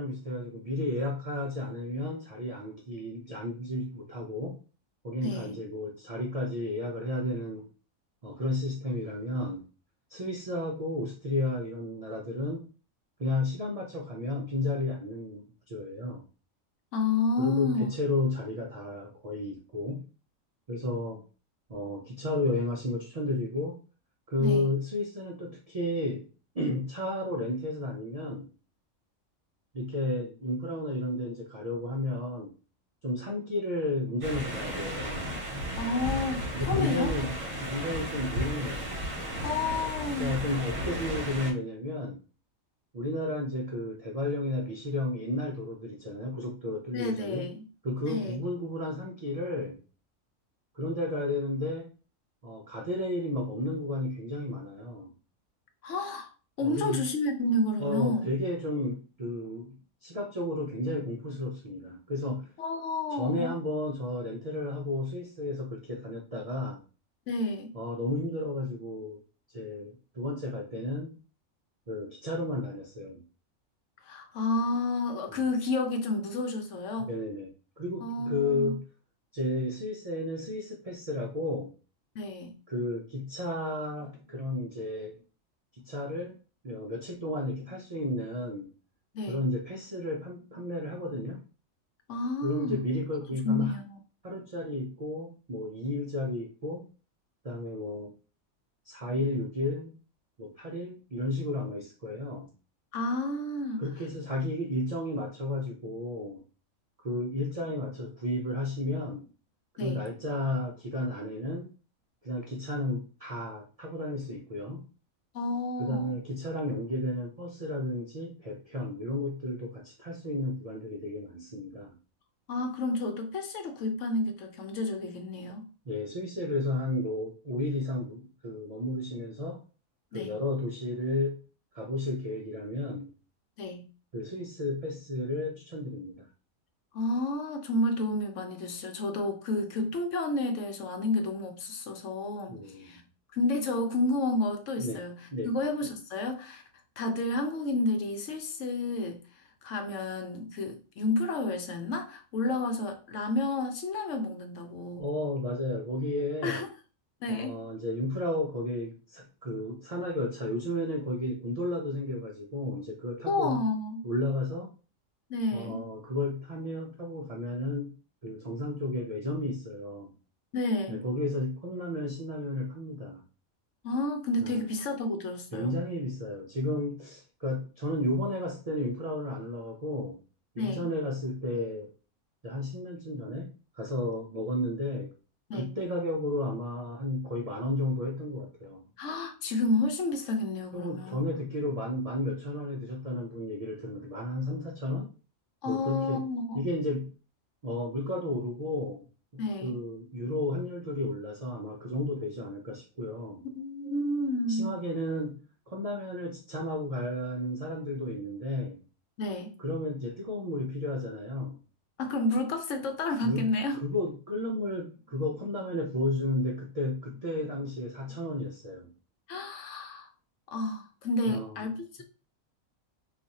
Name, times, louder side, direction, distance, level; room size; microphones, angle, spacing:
voice 1, 0.0-4.6 5.0-7.7 8.2-9.6 10.1-12.7 13.2-16.2 17.4-20.1 20.7-21.2 21.7-23.8 24.3-26.3 26.5-28.5 29.7-32.5 33.0-35.3 36.5-38.9 40.1-42.2 42.9-47.5 47.8-49.8 50.7-51.9 52.4-55.1 56.6-57.0 57.8-62.5 63.1-66.8 67.7-69.2 69.5-71.2 71.9-73.2 75.3-75.5 77.0-77.5 77.8-78.9 79.3-81.7 82.7-85.2 85.8-86.4 86.6-88.7 89.3-91.4 92.4-93.8 94.2-96.8 97.4-98.1 98.9-100.0 100.4-102.5 103.8-106.4 107.0-109.3 109.7-111.7 112.2-114.9 115.8-121.9 125.9-129.6 130.1-131.4 131.7-133.1 134.1-136.3 142.5-143.0 144.8-145.0 145.3-145.5 155.0-156.6 157.3-163.6 164.0-164.7 165.5-168.0 168.2-170.1 170.9-173.2 174.4-174.6 175.5-180.2 180.5-181.9 182.4-185.1 185.5-188.8 190.7-195.1 195.6-196.2 196.5-197.1 197.6-199.0 199.3-203.4 204.5-205.4 205.7-208.8 209.6-211.6 213.2-213.4 213.8-218.9 221.2-221.7, left 1 dB, 55° right, 0.4 m, -33 dB
voice 2, 5.2-5.6 16.9-17.9 24.4-24.6 35.8-37.2 39.4-40.3 46.9-47.7 48.0-48.4 55.8-56.3 56.6-58.3 62.6-63.5 67.3-67.7 74.0-77.1 78.0-78.7 82.2-82.5 89.1-89.4 92.1-92.8 93.4-94.0 102.9-103.8 109.8-110.0 115.3-116.1 122.5-125.6 130.1-130.4 133.6-133.8 136.9-143.0 143.3-146.6 147.0-149.2 149.6-155.1 156.4-156.7 157.2-157.6 163.3-164.0 165.3-165.8 170.5-171.0 173.8-175.7 180.6-180.9 185.5-185.7 189.0-191.2 195.6-196.6 199.4-199.8 203.6-204.7 209.2-209.5 212.0-213.8 219.3-220.1 220.5-222.0, left 2 dB, 70° left, 1.0 m, -30 dB
sound 1, 34.2-41.5, equal, 40° right, 0.9 m, -34 dB
2.4 x 2.4 x 4.0 m
omnidirectional pair, 1.4 m